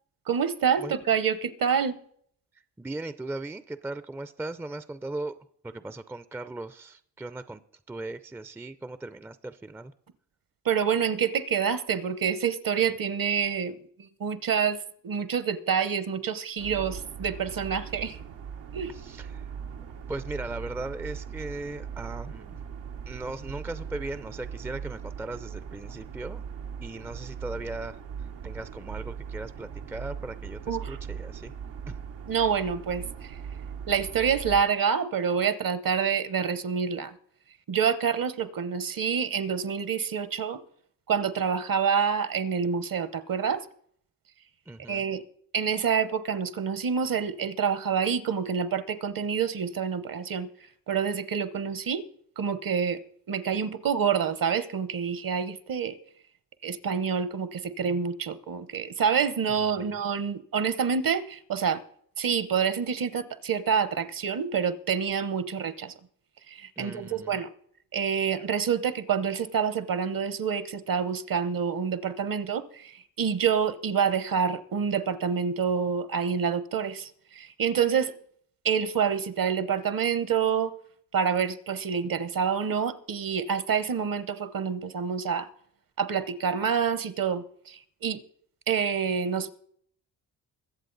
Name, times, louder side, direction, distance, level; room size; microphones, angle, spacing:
voice 1, 0.3-2.0 10.6-18.2 18.7-18.9 30.7-31.0 32.3-33.4 33.9-37.2 37.7-40.6 41.1-43.7 44.9-45.2 45.5-50.5 50.9-52.1 52.4-53.0 53.3-56.0 56.6-61.8 62.2-65.9 66.5-67.5 67.9-78.1 78.6-80.7 81.1-85.5 86.0-88.2 88.7-89.5, right 7 dB, 50° right, 1.0 m, -27 dB
voice 2, 2.8-5.4 5.6-7.6 7.9-9.9 18.9-19.5 20.1-22.6 23.1-26.4 26.8-31.5 31.9-32.0 44.7-45.0 59.6-60.0 66.8-67.4, right 2 dB, 5° right, 0.5 m, -38 dB
sound 1, 16.6-34.6, right 7 dB, 80° right, 1.3 m, -39 dB
22.5 x 7.6 x 4.0 m
supercardioid pair, 65°, 44 cm